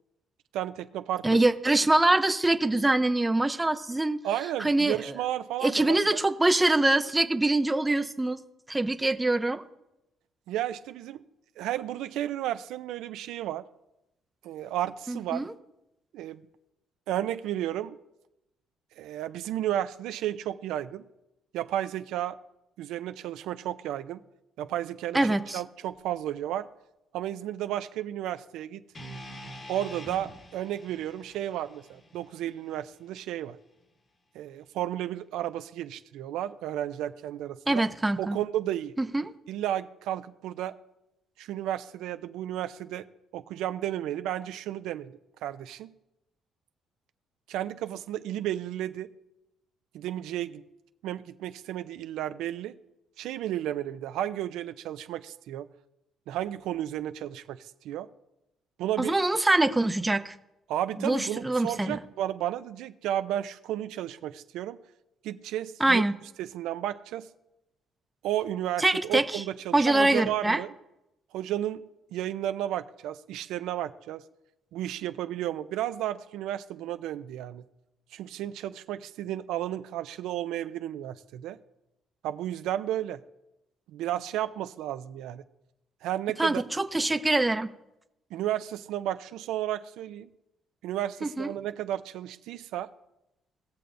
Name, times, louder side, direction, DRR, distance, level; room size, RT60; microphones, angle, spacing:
voice 1, 0.5-1.4 4.2-6.2 10.5-11.2 11.6-13.7 14.4-15.5 16.1-16.4 17.1-18.0 19.0-21.1 21.5-22.4 22.8-24.2 24.6-25.2 25.5-26.7 27.1-28.8 29.7-33.6 34.3-37.8 38.2-38.9 39.5-40.8 41.4-43.1 43.3-45.1 45.4-45.9 47.5-49.1 49.9-50.6 51.0-52.7 53.2-55.7 56.3-58.1 58.8-59.1 60.7-64.8 65.2-66.0 66.4-67.3 68.2-70.7 71.3-71.9 72.1-74.2 74.7-77.6 78.1-81.6 82.2-83.2 83.9-85.4 86.0-86.6 88.3-90.3 90.8-92.9, right 12 dB, 85° right, 11 dB, 0.4 m, -33 dB
voice 2, 1.2-4.2 4.6-5.1 5.6-8.4 8.7-9.6 15.1-15.5 25.1-25.6 37.7-38.4 39.0-39.3 59.0-60.3 61.0-62.0 65.8-66.1 68.8-69.4 69.7-70.6 86.4-87.7 91.2-91.5, right 2 dB, 15° right, 9 dB, 0.6 m, -24 dB
sound 1, 28.9-33.1, equal, 35° left, 1.3 m, -46 dB
19.0 x 6.7 x 2.6 m, 0.89 s
cardioid pair, 100°, 0 cm